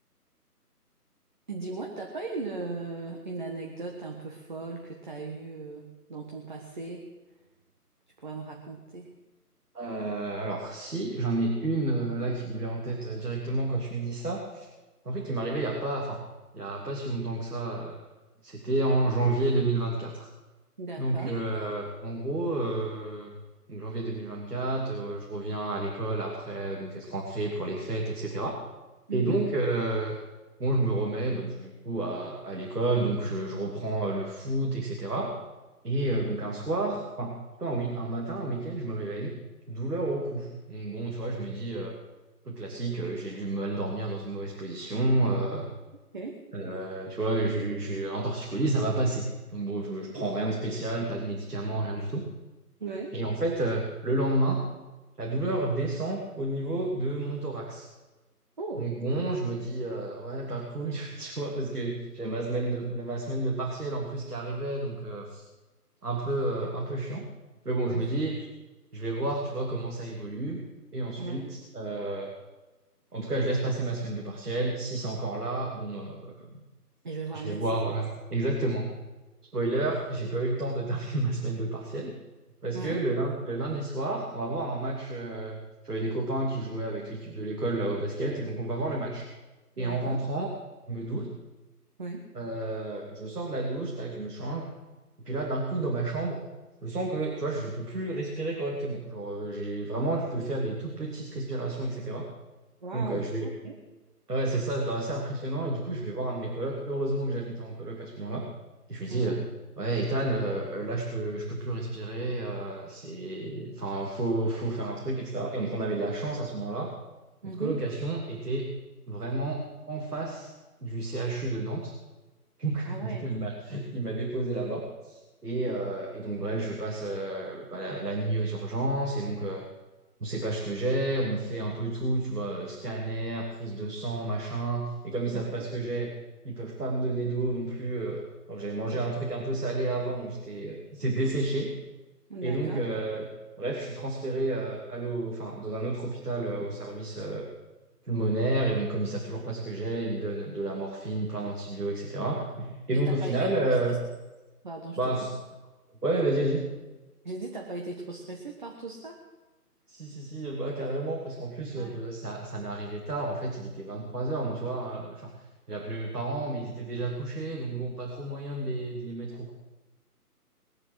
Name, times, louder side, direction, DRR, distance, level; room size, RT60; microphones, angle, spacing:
voice 1, 1.5-7.1 8.2-9.1 20.8-21.4 29.1-29.4 46.1-46.4 50.0-50.2 52.8-53.2 58.6-58.9 67.9-68.1 71.2-71.5 77.0-77.6 82.7-83.0 89.8-90.2 92.0-92.3 102.8-103.8 109.1-109.4 117.4-117.8 122.8-123.3 125.6-125.7 135.3-135.7 138.8-139.1 142.3-142.9 152.9-153.7 154.6-155.3 157.2-159.2 161.8-162.0, right 3 dB, 30° right, 1 dB, 1.3 m, -38 dB
voice 2, 9.7-14.7 15.0-16.2 16.5-18.0 18.4-20.3 21.0-23.3 23.7-28.6 29.1-30.2 30.6-35.3 35.8-39.3 39.7-41.9 42.4-45.7 46.5-52.2 53.1-54.7 55.2-57.9 58.8-65.4 66.0-67.2 67.6-68.3 68.9-70.6 70.9-72.3 73.1-76.6 77.3-78.9 79.5-82.2 82.6-89.3 89.8-90.5 90.9-91.3 92.3-94.7 95.2-96.4 96.8-102.3 102.9-103.5 104.3-108.4 108.9-109.4 109.8-116.9 117.4-118.7 119.1-120.5 120.8-121.9 122.6-129.7 130.2-136.1 136.4-138.2 138.5-141.7 142.4-143.3 143.6-147.5 148.0-154.0 155.0-155.3 156.0-156.6 159.9-165.3 165.7-169.5, right 2 dB, 70° right, -1 dB, 3.1 m, -30 dB
20.5 x 7.8 x 8.0 m, 1.1 s
figure-of-eight pair, 160°, 47 cm